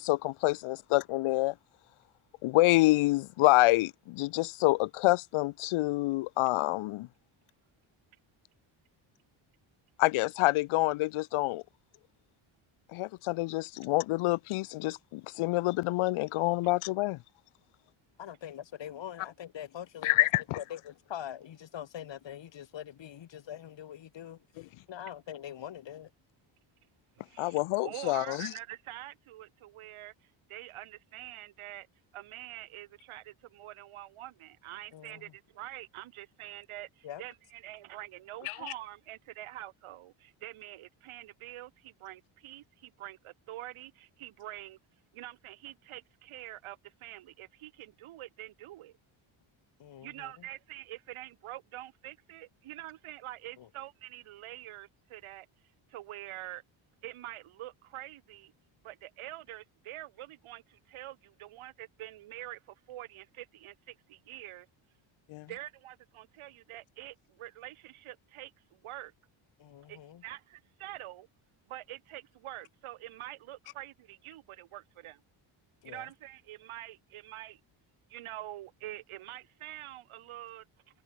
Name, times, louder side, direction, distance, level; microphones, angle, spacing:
voice 1, 0.0-1.5 2.4-7.1 10.0-11.6 12.9-17.2 20.0-20.6 27.4-28.5 38.4-38.6 65.3-65.5, left 20 dB, 90° left, 1.1 m, -27 dB
voice 2, 18.2-20.3 20.5-26.1 34.9-35.3 37.0-37.2 49.8-50.5 53.6-53.7 69.6-70.2 75.8-76.1, left 10 dB, 60° left, 5.8 m, -43 dB
voice 3, 27.2-31.9 32.1-44.8 45.1-48.9 50.0-55.5 55.9-56.6 57.0-58.5 58.8-64.7 65.4-69.1 69.9-71.3 71.7-75.2 75.8-77.6 78.1-80.7, right 14 dB, 80° right, 5.4 m, -46 dB
cardioid pair, 90°, 49 cm